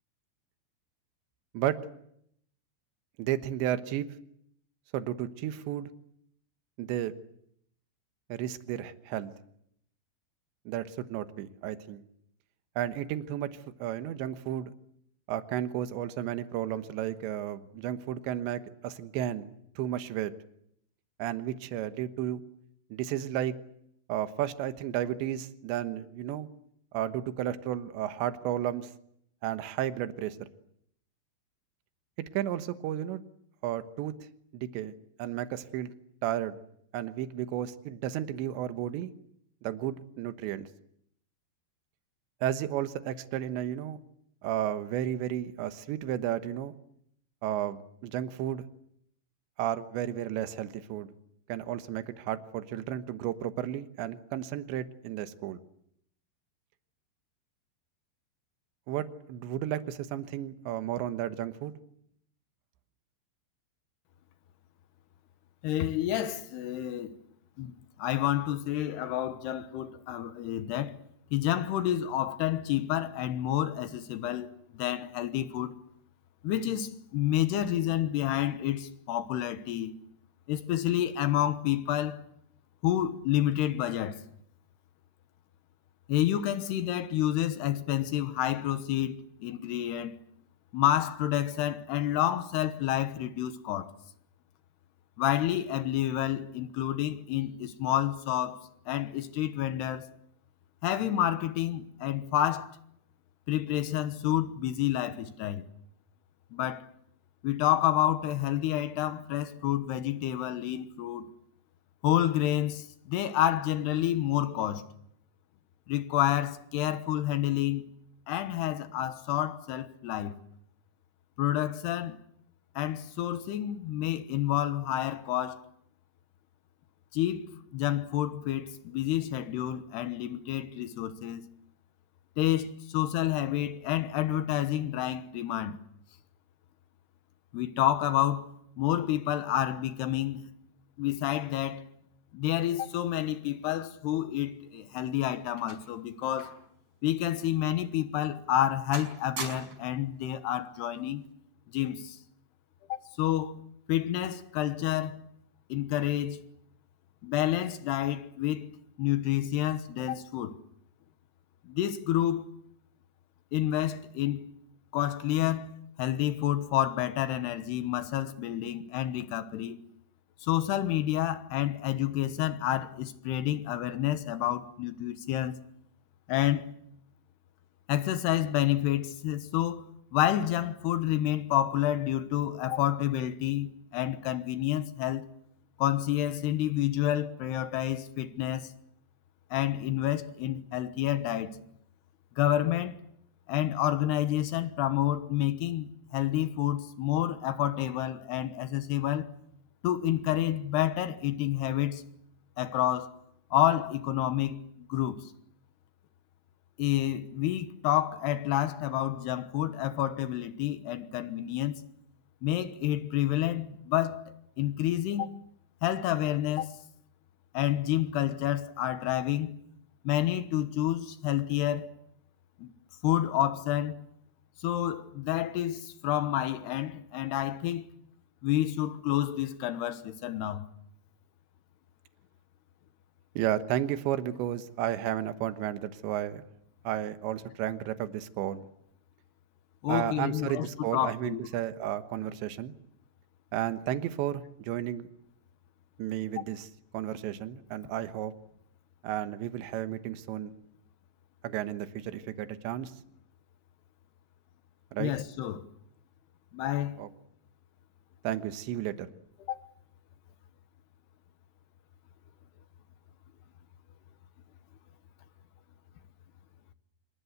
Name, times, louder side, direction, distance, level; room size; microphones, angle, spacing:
voice 1, 3.2-4.1 4.9-5.9 6.8-7.1 8.3-9.3 10.7-12.0 12.8-14.7 15.3-19.5 19.8-20.3 21.2-22.4 22.9-23.6 24.1-26.5 26.9-28.9 29.4-30.4 32.3-33.2 33.6-34.1 34.5-34.9 35.2-35.9 36.2-36.6 36.9-39.1 39.6-40.7 42.4-44.0 44.4-46.7 47.4-48.6 49.6-51.1 51.5-55.6 58.9-61.8 233.4-236.4 236.8-238.7 239.9-242.7 243.5-245.1 246.0-246.7 246.9-248.3 249.0-250.5 251.4-252.9 254.9-255.1 257.0-257.1 258.2-259.1, right 12 dB, 75° right, 3.4 m, -33 dB
voice 2, 65.6-67.2 67.6-71.0 71.3-75.7 76.4-79.9 80.5-82.2 82.8-84.2 86.1-89.1 89.4-90.2 90.7-93.9 95.2-100.1 100.8-102.8 103.5-105.6 106.5-106.9 107.4-111.3 112.0-114.9 115.9-117.8 118.3-120.3 121.4-122.2 122.8-125.6 127.1-131.4 132.4-135.8 137.5-140.4 141.0-141.8 142.3-146.6 147.0-151.2 151.7-152.2 152.9-153.6 153.9-155.2 155.7-156.4 157.2-158.7 159.0-160.6 161.6-162.5 163.5-164.4 164.9-165.7 166.0-169.8 170.4-175.6 176.3-176.7 177.9-179.9 180.1-185.3 185.8-188.7 189.5-191.6 192.3-193.0 193.5-199.3 199.8-202.0 202.6-203.1 203.5-205.3 206.8-211.8 212.4-215.3 215.8-216.8 217.5-219.5 220.0-221.9 222.6-222.7 223.0-223.9 224.6-227.9 228.4-230.7 239.8-241.4 255.0-255.6 256.5-257.0 259.5-259.6, left 13 dB, 70° left, 3.0 m, -29 dB
sound 1, 144.6-146.7 147.0-147.2 147.8-148.0 148.4-148.7 148.9-150.0 151.0-151.3, right 4 dB, 40° right, 6.3 m, -42 dB
26.5 x 23.5 x 8.1 m
omnidirectional pair, 5.4 m